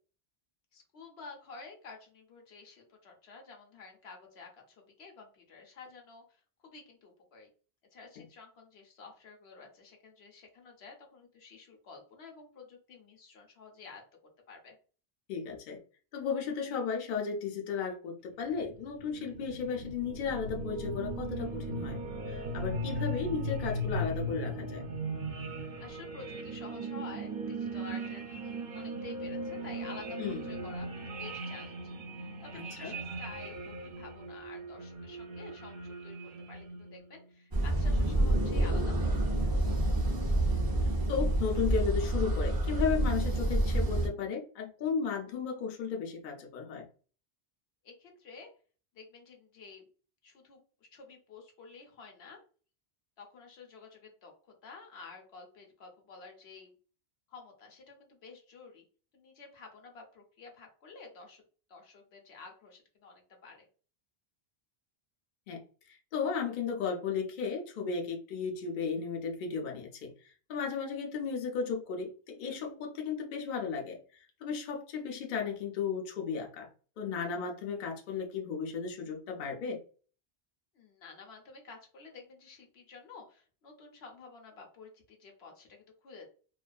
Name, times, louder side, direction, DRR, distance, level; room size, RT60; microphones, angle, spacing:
voice 1, 0.7-7.5 7.9-14.0 14.5-14.8 25.8-39.5 47.8-48.5 48.9-49.8 50.2-50.6 50.9-52.4 53.2-54.3 54.6-56.7 57.3-58.8 59.1-61.4 61.7-63.7 80.7-86.3, left 4 dB, 85° left, 2 dB, 1.0 m, -51 dB
voice 2, 15.3-15.8 16.1-22.0 22.3-24.8 30.2-30.5 32.5-32.9 40.8-46.9 65.5-65.6 65.9-76.7 77.0-79.8, left 6 dB, 60° left, 1 dB, 0.7 m, -35 dB
sound 1, 18.6-37.0, right 1 dB, 65° right, 0.7 m, -38 dB
sound 2, 37.5-44.1, right 1 dB, 35° right, 0.3 m, -28 dB
2.5 x 2.4 x 2.2 m, 0.39 s
omnidirectional pair, 1.0 m